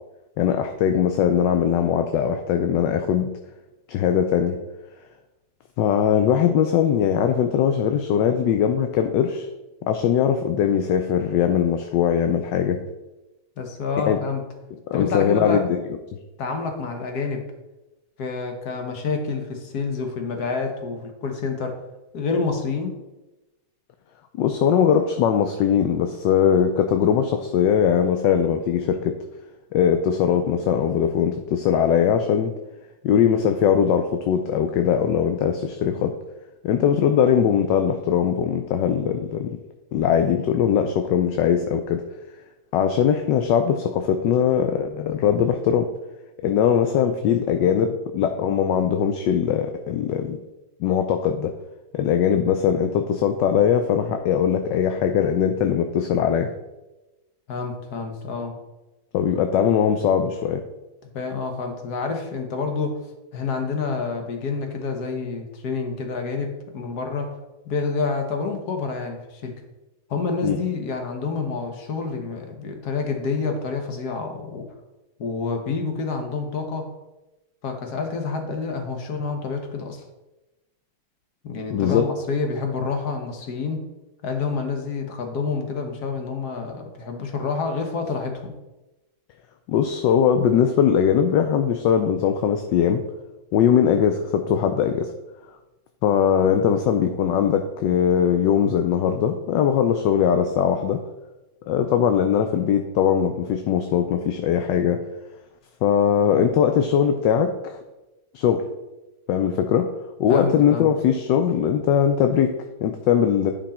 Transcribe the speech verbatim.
يعني احتاج مثلا ان انا اعمل لها معادلة او احتاج ان انا اخد شهادة تانية. فالواحد مثلا يعني عارف انت لو شغال الشغلانة دي بيجمع كام قرش عشان يعرف قدام يسافر يعمل مشروع يعمل حاجة بس اه يعني. فهمت. طب انت على مسهل كده عليه الدنيا بقى، أكتر. تعاملك مع الأجانب في كمشاكل في السيلز وفي المبيعات وفي الكول سنتر غير المصريين؟ بص هو انا مجربتش مع المصريين، بس آه، كتجربة شخصية يعني مثلا لما بتيجي شركة آه، اتصالات مثلا او فودافون تتصل عليا عشان يقولي مثلا في عروض على الخطوط او كده، او لو انت عايز تشتري خط، انت بترد عليهم بمنتهى الاحترام بمنتهى ال- ال- ال- العادي، بتقول لهم لا شكرا مش عايز او كده، عشان احنا شعب في ثقافتنا الرد باحترام. انما مثلا في الاجانب لا، هم ما عندهمش ال- ال- المعتقد ده. الاجانب مثلا انت اتصلت عليا فانا حقي اقول لك اي حاجه لان انت اللي متصل عليا، فهمت فهمت اه. فبيبقى التعامل معاهم صعب شويه. انت فاهم اه فهمت. ده عارف انت برضو احنا عندنا بيجي لنا كده زي تريننج كده اجانب من بره بيعتبروهم خبراء يعني في الشركه. هم الناس مم. دي يعني عندهم الم- الشغل بطريقه جديه بطريقه فظيعه و- وبيجوا كده عندهم طاقه. فسألت كذا حد قال لي لا هو الشغل معاهم طبيعته كده اصلا. يعني الطبيعه بالظبط. المصريه بيحبوا الراحه المصريين. قال لي هم الناس دي تقدمهم كده بسبب ان هم بيحبوش الراحه غير في وقت راحتهم. بص هو بالنسبه للاجانب احنا بنشتغل بنظام خمس ايام ويومين اجازه، سبت وحد اجازه. فانت مثلا بيكون عندك آه، يوم زي النهارده انا بخلص شغلي على الساعه واحدة. آه، طبعا لان انا في البيت طبعا مفيش مواصلات مفيش اي حاجه، فانت وقت الشغل بتاعك شغل، فاهم الفكره. ووقت فهمت ان انت فهمت. مفيش شغل انت انت بريك، انت تعمل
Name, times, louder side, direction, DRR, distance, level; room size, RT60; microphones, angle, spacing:
voice 1, 0.4-3.3 3.9-4.6 5.8-9.5 9.9-12.8 14.0-14.2 14.9-15.8 24.4-29.2 29.7-32.5 33.0-36.2 36.6-39.6 39.9-42.0 42.7-45.9 46.4-50.4 50.8-51.5 51.9-56.5 59.1-60.6 70.4-70.6 81.7-82.0 89.7-93.0 93.5-95.1 96.0-101.0 101.7-105.0 105.8-107.8 108.3-108.6 109.3-109.9 110.2-113.5, left 8 dB, 70° left, 6 dB, 1.2 m, -20 dB
voice 2, 13.6-14.4 14.9-15.6 16.4-17.4 18.2-21.8 22.1-23.0 57.5-58.6 61.1-63.0 63.3-67.3 67.6-69.6 70.1-74.7 75.2-76.9 77.6-80.0 81.4-83.8 84.2-88.5 110.3-110.9, left 4 dB, 55° left, 4 dB, 1.6 m, -28 dB
9.9 x 5.4 x 4.2 m, 1.0 s
omnidirectional pair, 2.2 m